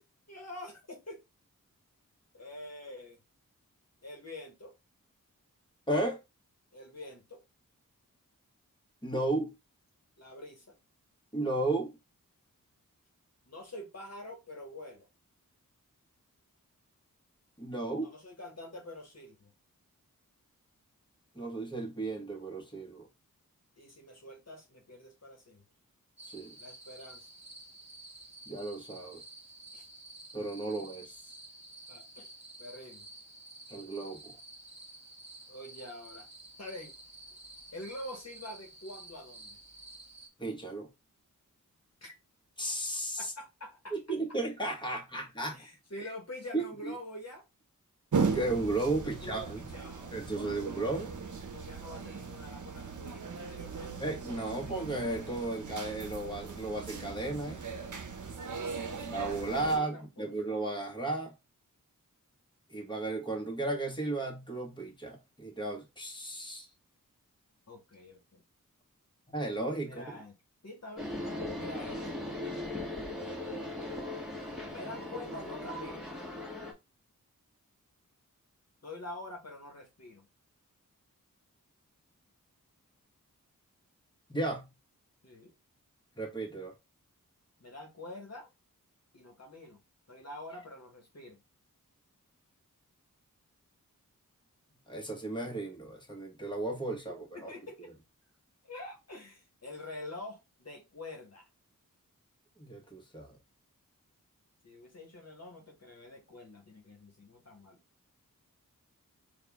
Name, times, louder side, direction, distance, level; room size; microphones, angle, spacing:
voice 1, 0.3-1.2 2.3-3.2 4.0-4.8 6.7-7.4 10.2-10.8 13.5-15.1 18.0-19.5 23.8-25.6 26.6-27.3 29.7-29.9 31.9-32.3 32.6-33.1 35.5-36.3 36.6-36.9 37.7-39.6 42.0-42.2 43.2-43.9 45.5-47.4 49.0-50.1 51.5-54.0 58.7-60.3 67.7-68.4 69.8-70.4 70.6-72.1 74.7-76.1 78.8-80.3 85.2-85.5 87.6-88.5 89.1-89.8 90.1-91.4 97.3-97.9 98.6-101.5 104.6-107.8, left 1 dB, 50° left, 1.5 m, -46 dB
voice 2, 5.9-6.2 9.0-9.5 11.3-11.9 17.6-18.1 21.3-23.1 26.3-26.5 28.5-29.2 30.3-31.0 33.7-34.4 40.4-40.9 42.6-43.3 43.9-45.6 46.0-46.1 46.5-46.9 48.2-49.7 50.1-51.1 54.0-57.6 59.1-61.3 62.7-66.6 69.3-70.1 84.3-84.7 86.2-86.7 94.9-97.5 102.6-103.4, right 2 dB, 15° left, 1.6 m, -34 dB
sound 1, 26.2-40.3, right 2 dB, 20° right, 1.3 m, -51 dB
sound 2, 48.1-59.8, right 5 dB, 60° right, 0.9 m, -38 dB
sound 3, 71.0-76.7, left 1 dB, ahead, 1.7 m, -39 dB
4.4 x 2.8 x 3.6 m
cardioid pair, 50°, 34 cm